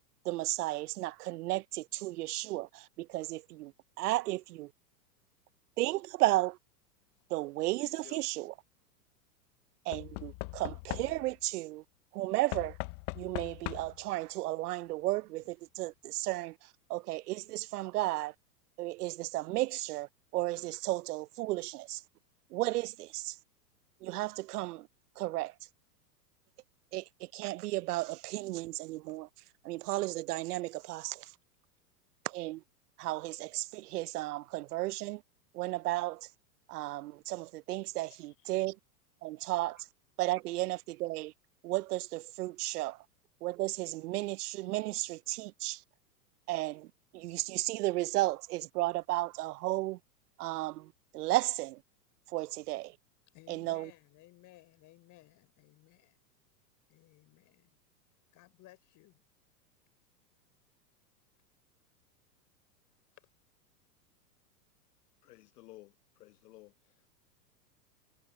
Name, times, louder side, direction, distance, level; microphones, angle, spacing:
voice 1, 0.2-4.7 5.8-6.6 7.3-8.6 9.9-11.8 12.1-12.8 13.2-18.3 18.8-22.0 22.5-23.4 24.0-24.9 25.2-25.5 26.9-29.3 29.6-31.3 32.2-32.6 33.0-35.2 35.5-36.3 36.7-38.8 39.2-39.9 40.2-41.3 41.6-43.0 43.4-45.8 46.5-46.9 47.1-50.0 50.4-51.8 52.3-53.0 53.5-53.9, right 18 dB, 70° right, 0.6 m, -34 dB
Knock / Wood, 7.7-8.2 9.9-11.5 12.5-14.1 15.1-15.2 15.5-15.6, left 23 dB, 25° left, 0.3 m, -41 dB
voice 2, 38.1-38.5 53.3-56.2 56.9-57.7 58.3-59.2 63.2-63.3, left 18 dB, 40° left, 4.6 m, -59 dB
voice 3, 65.2-65.9 66.2-66.7, left 17 dB, 75° left, 0.7 m, -54 dB
hypercardioid pair, 120°, 48 cm